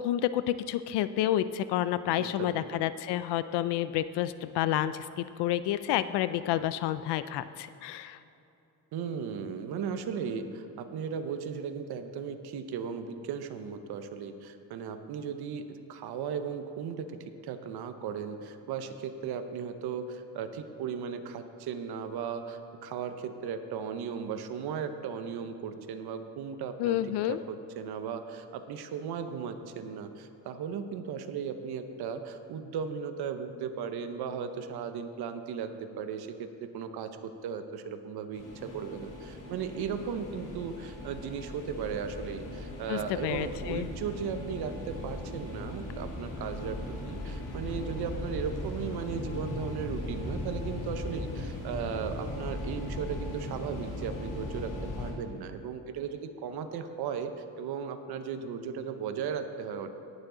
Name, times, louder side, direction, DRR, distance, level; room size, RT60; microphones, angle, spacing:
voice 1, 0.0-8.2 26.8-27.4 42.9-43.9, left 12 dB, 80° left, 14 dB, 0.5 m, -29 dB
voice 2, 2.2-2.8 8.9-27.0 27.3-46.8 47.1-54.7 55.0-59.9, right 6 dB, 70° right, 8 dB, 0.9 m, -36 dB
sound 1, 38.3-55.1, left 1 dB, 50° left, 2.7 m, -38 dB
18.0 x 7.2 x 3.9 m, 2.8 s
cardioid pair, 130°, 40 cm